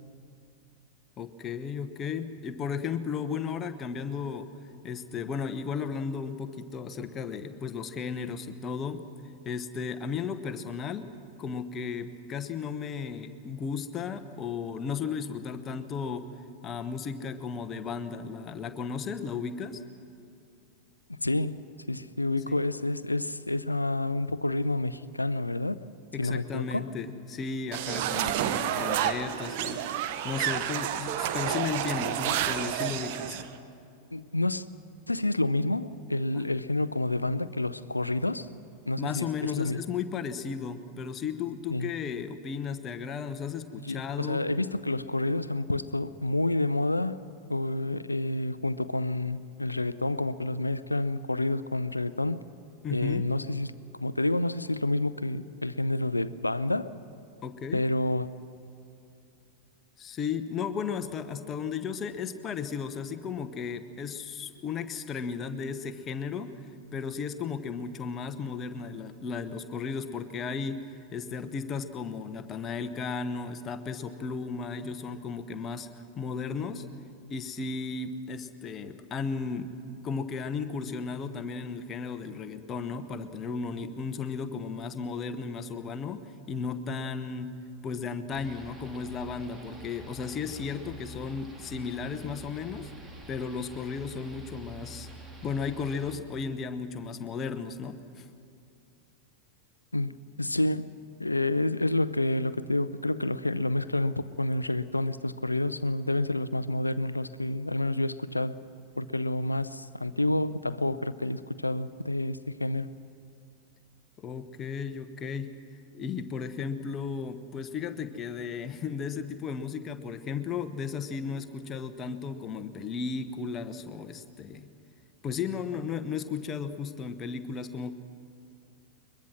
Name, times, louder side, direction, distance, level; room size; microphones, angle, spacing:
voice 1, 1.2-4.5 4.8-9.1 9.4-11.1 11.4-16.3 16.6-19.8 22.5-22.6 26.1-29.8 30.2-33.5 36.3-36.4 39.0-44.5 52.8-53.3 57.4-57.8 60.0-66.5 66.9-70.8 71.1-75.9 76.2-76.8 77.3-79.7 80.0-87.5 87.8-92.9 93.3-95.1 95.4-98.2 114.2-115.6 115.9-124.7 125.2-127.9, left 6 dB, 25° left, 1.1 m, -35 dB
voice 2, 21.2-21.6 21.9-25.8 26.2-26.9 34.1-34.6 35.1-38.5 38.9-39.8 41.7-41.9 43.8-47.2 47.5-52.4 52.9-56.9 57.7-58.3 99.9-108.6 109.0-112.9, left 2 dB, 85° left, 0.5 m, -29 dB
sound 1, 27.7-33.5, right 11 dB, 50° right, 1.0 m, -30 dB
sound 2, 88.3-96.2, right 2 dB, 15° right, 2.2 m, -47 dB
22.5 x 22.0 x 6.1 m
figure-of-eight pair, 90°, 0 cm